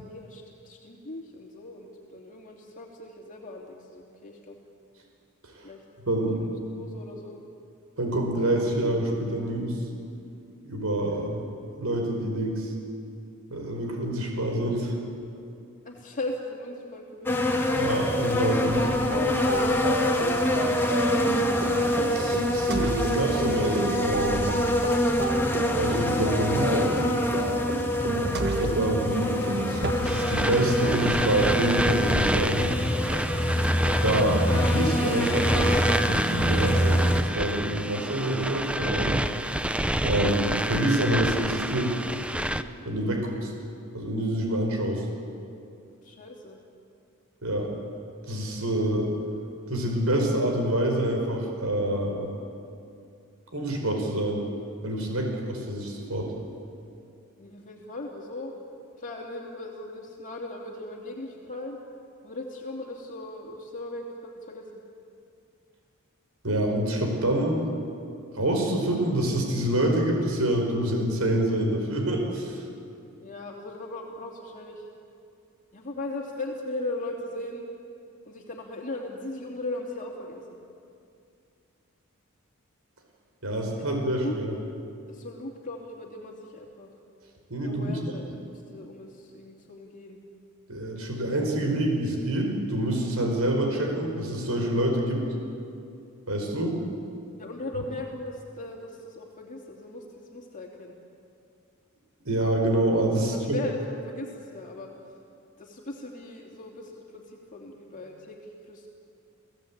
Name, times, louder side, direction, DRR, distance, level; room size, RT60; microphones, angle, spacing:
voice 1, 0.0-4.6 5.6-5.8 6.1-7.4 15.8-17.6 18.7-21.1 46.0-46.6 57.4-58.5 59.0-61.8 62.2-64.8 73.2-74.9 75.7-77.7 78.2-80.4 83.6-84.4 85.1-86.9 87.6-90.2 97.4-101.0 103.1-104.9 105.6-108.4 108.7-108.9, left 2 dB, 40° left, 0 dB, 2.8 m, -38 dB
voice 2, 6.1-6.4 8.0-9.8 10.6-11.4 11.8-12.7 13.5-14.9 17.7-18.9 21.7-21.8 22.1-24.8 25.8-27.0 28.0-32.7 34.0-39.2 40.0-42.0 42.8-43.5 43.9-45.0 47.4-47.7 48.3-49.1 49.7-52.3 53.5-54.4 54.8-56.3 66.4-67.6 68.3-72.6 83.4-84.5 87.5-87.9 90.7-95.3 96.3-96.8 102.2-103.6, right 1 dB, 80° right, 2 dB, 4.9 m, -27 dB
sound 1, 17.3-37.2, left 1 dB, 10° left, 2.1 m, -26 dB
sound 2, 18.7-29.9, right 2 dB, 55° right, 1.6 m, -31 dB
sound 3, 30.0-42.6, right 1 dB, 5° right, 0.7 m, -29 dB
30.0 x 17.5 x 8.8 m, 2.5 s
head